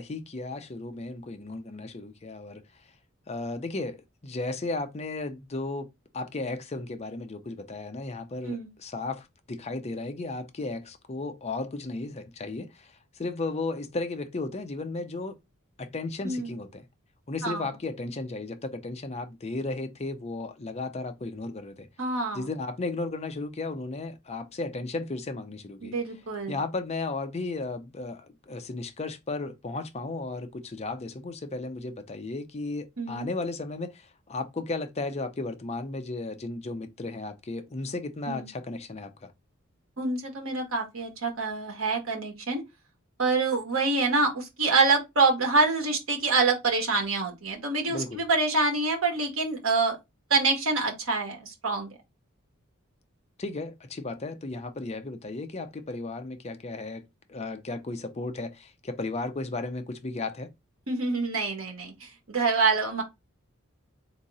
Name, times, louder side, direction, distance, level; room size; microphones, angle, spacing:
voice 1, 0.0-2.6 3.3-5.9 6.1-15.4 15.8-16.9 17.3-21.9 22.3-25.9 26.5-39.3 47.9-48.2 53.4-57.0 57.3-60.5, left 3 dB, 30° left, 0.6 m, -34 dB
voice 2, 22.0-22.4 25.8-26.6 33.0-33.3 38.3-38.5 40.0-42.6 43.2-50.0 50.3-51.9 60.9-63.0, right 3 dB, 80° right, 1.4 m, -26 dB
3.7 x 2.9 x 4.0 m
head